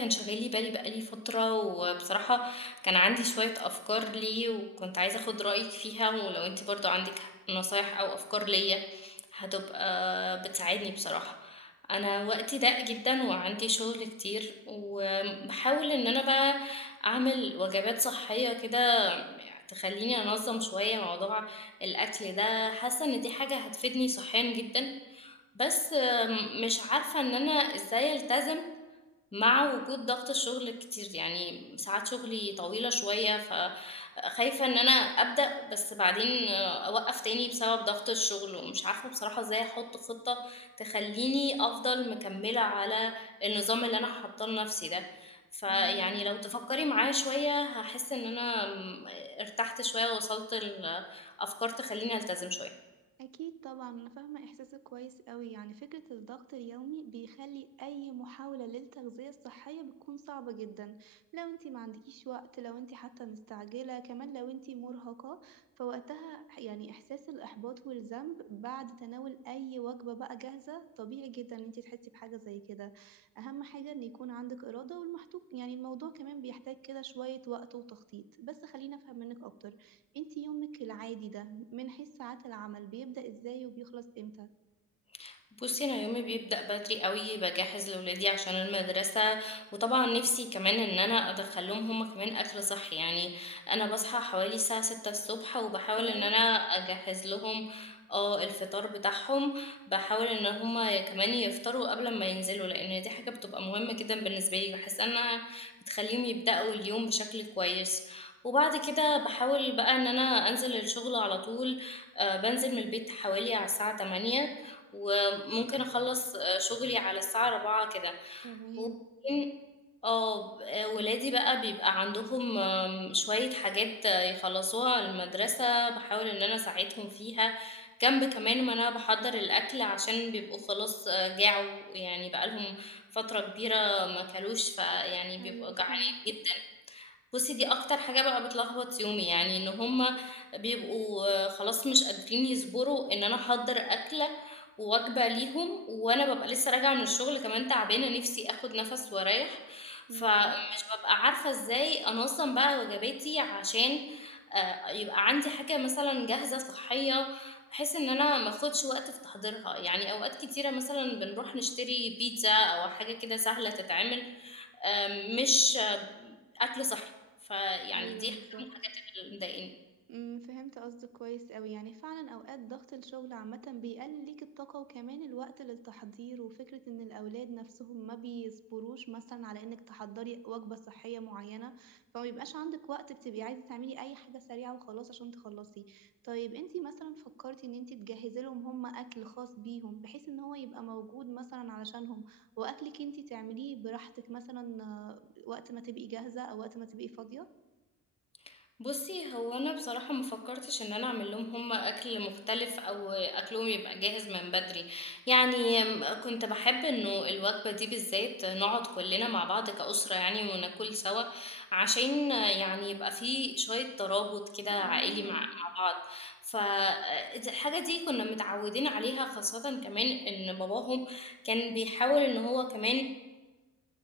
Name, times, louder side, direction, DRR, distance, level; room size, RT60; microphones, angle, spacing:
voice 1, 0.0-28.6 29.3-39.8 40.2-52.7 85.2-118.9 119.2-119.5 120.0-136.1 136.4-136.6 136.9-167.1 167.5-168.8 169.1-169.7 198.5-198.6 198.8-223.0, left 2 dB, 15° left, 8 dB, 1.2 m, -31 dB
voice 2, 45.7-46.2 53.2-84.5 96.0-96.3 118.4-119.0 135.4-136.1 150.1-150.5 167.9-168.7 170.1-197.5 214.7-215.5, right 10 dB, 75° right, 15 dB, 0.6 m, -43 dB
15.0 x 6.5 x 5.2 m, 1.1 s
cardioid pair, 80°, 34 cm